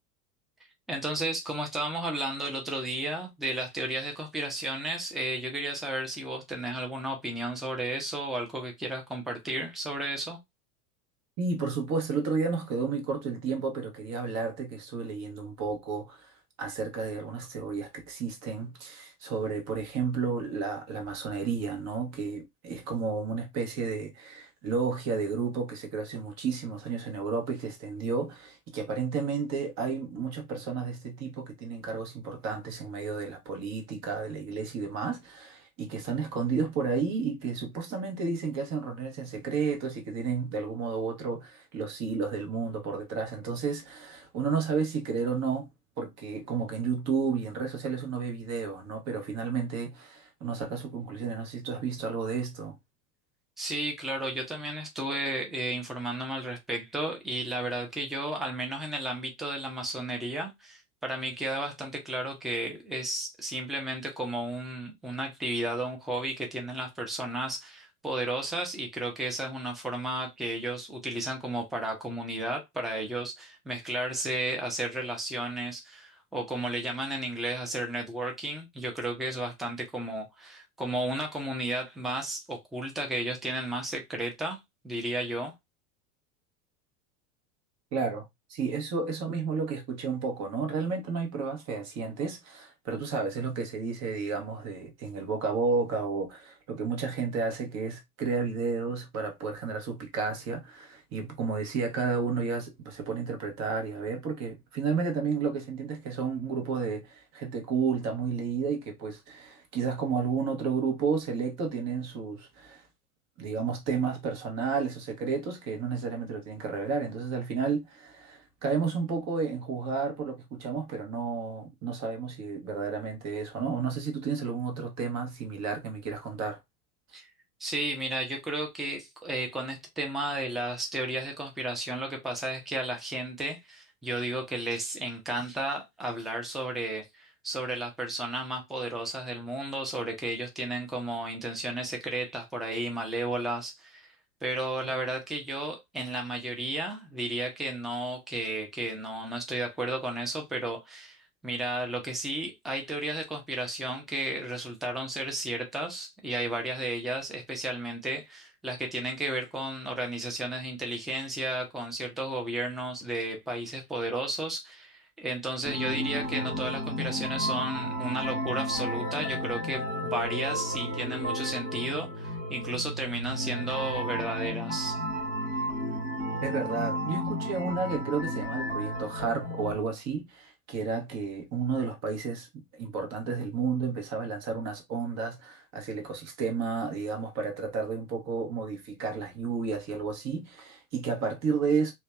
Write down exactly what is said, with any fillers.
Entonces, como estábamos hablando el otro día de las teorías de conspiraciones, eh, yo quería saber si vos tenés alguna opinión sobre eso o algo que quieras compartir sobre eso. Y por supuesto, el otro día nos quedó muy corto el tiempo, pero quería hablarte que estuve leyendo un poco acerca de algunas teorías que existen sobre, por ejemplo, la, la masonería, ¿no? Que es como una especie de logia, de grupo que se creó hace muchísimos años en Europa y se extendió, y que aparentemente hay muchas personas de este tipo que tienen cargos importantes en medio de la política, de la iglesia y demás y que están escondidos por ahí y que supuestamente dicen que hacen reuniones en secretos y que tienen de algún modo u otro los hilos del mundo por detrás. Entonces, uno no sabe si creer o no, porque como que en YouTube y en redes sociales uno ve videos, ¿no? Pero finalmente uno saca sus conclusiones. No sé si tú has visto algo de esto. Sí, claro, yo también estuve eh, informándome al respecto y la verdad que yo, al menos en el ámbito de la masonería, para mí queda bastante claro que es simplemente como un, una actividad o un hobby que tienen las personas poderosas y creo que esa es una forma que ellos utilizan como para comunidad, para ellos mezclarse, hacer relaciones o como le llaman en inglés, hacer networking. Yo creo que es bastante como como una comunidad más oculta que ellos tienen, más secreta, diría yo. Claro, sí, eso, eso mismo es lo que escuché un poco, ¿no? Realmente no hay pruebas fehacientes, pero tú sabes, es lo que se dice, digamos, de, en el boca a boca o lo que mucha gente hace, que es crea videos para poder generar suspicacia y como decía, cada uno ya se se pone a interpretar y a ver, porque finalmente también lo que se entiende es que son un grupo de gente culta, muy leída y que pues quizás como algún otro grupo selecto tienen sus digamos, temas personales o secretos que no necesariamente lo tienen que revelar. Entonces, al final, caemos un poco en juzgar por lo que escuchamos, pero no, no sabemos si verdaderamente es o no. No sé si tú tienes algún otro tema similar que me quieras contar. Sí, mira, yo creo que eh, con este tema de las teorías de conspiración lo que pasa es que a la gente, yo digo que les encanta hablar sobre, sobre las personas más poderosas del mundo, sobre que ellos tienen como intenciones secretas por ahí, malévolas. Pero la verdad que yo en la mayoría diría que no, que, que no, no estoy de acuerdo con eso, pero mira, lo que sí hay teorías de conspiración que resultaron ser ciertas y hay varias de ellas, especialmente las que tienen que ver con organizaciones de inteligencia, con ciertos gobiernos de países poderosos. Entonces yo diría que no todas las conspiraciones son una locura absoluta, yo creo que varias sí tienen mucho sentido, incluso terminan siendo verdaderas. Es verdad, yo escuché una que creo que se llama el Proyecto HARP o algo así, que era que uno de los países importantes del mundo empezaba a lanzar unas ondas hacia el ecosistema, digamos, para tratar de un poco modificar las lluvias y algo así, y que a partir de eso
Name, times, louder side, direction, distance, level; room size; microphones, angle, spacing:
voice 1, 0.9-10.4 53.6-84.6 84.8-85.5 127.1-127.3 127.6-144.1 144.4-175.0, right 1 dB, ahead, 0.4 m, -33 dB
voice 2, 11.4-16.3 16.6-45.7 46.0-52.7 87.9-112.8 113.4-126.6 176.4-191.9, right 5 dB, 35° right, 0.9 m, -32 dB
sound 1, 165.6-179.8, equal, 15° left, 0.9 m, -33 dB
2.5 x 2.2 x 2.2 m
hypercardioid pair, 110°, 45 cm